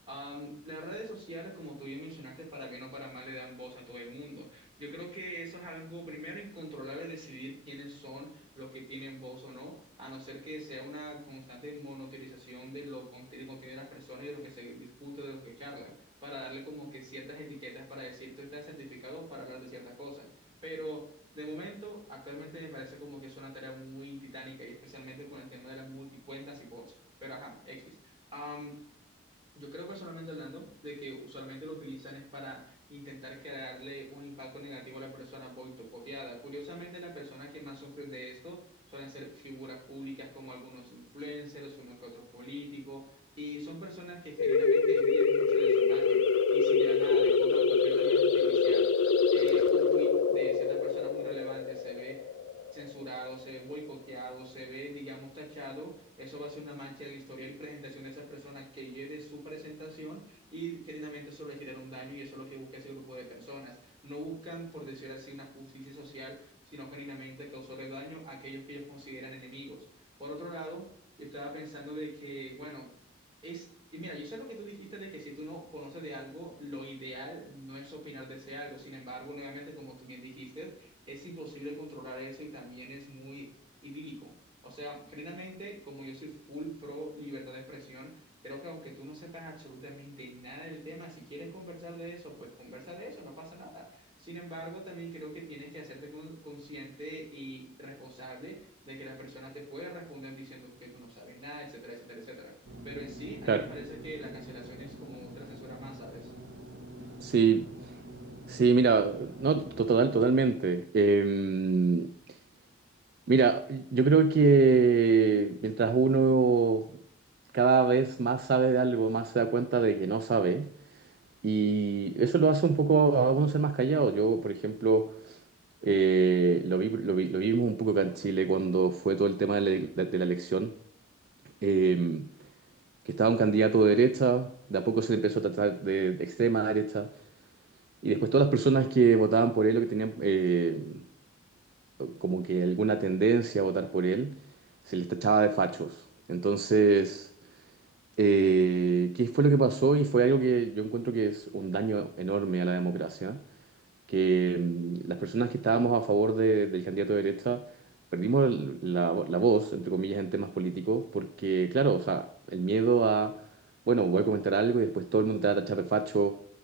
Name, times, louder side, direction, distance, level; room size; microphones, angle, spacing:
voice 1, 0.0-15.9 16.2-20.3 20.6-21.0 21.3-26.9 27.2-28.8 29.6-38.6 38.9-43.0 43.4-49.0 49.3-52.3 52.7-55.9 56.2-69.8 70.2-70.9 71.2-72.9 73.4-83.5 83.8-84.3 84.6-102.5 102.8-106.3, equal, 25° right, 2.5 m, -43 dB
sound 1, 44.4-53.7, left 5 dB, 85° left, 0.4 m, -26 dB
sound 2, 102.7-110.5, right 1 dB, 85° right, 1.2 m, -46 dB
voice 2, 107.2-107.7 108.5-112.1 113.3-116.9 117.5-120.7 121.4-125.4 125.8-130.7 131.6-132.3 133.1-137.1 138.0-141.0 142.0-144.3 144.9-147.3 148.2-153.4 154.1-157.6 158.1-163.3 163.9-166.3, right 4 dB, 50° right, 0.3 m, -25 dB
10.5 x 4.6 x 4.9 m
head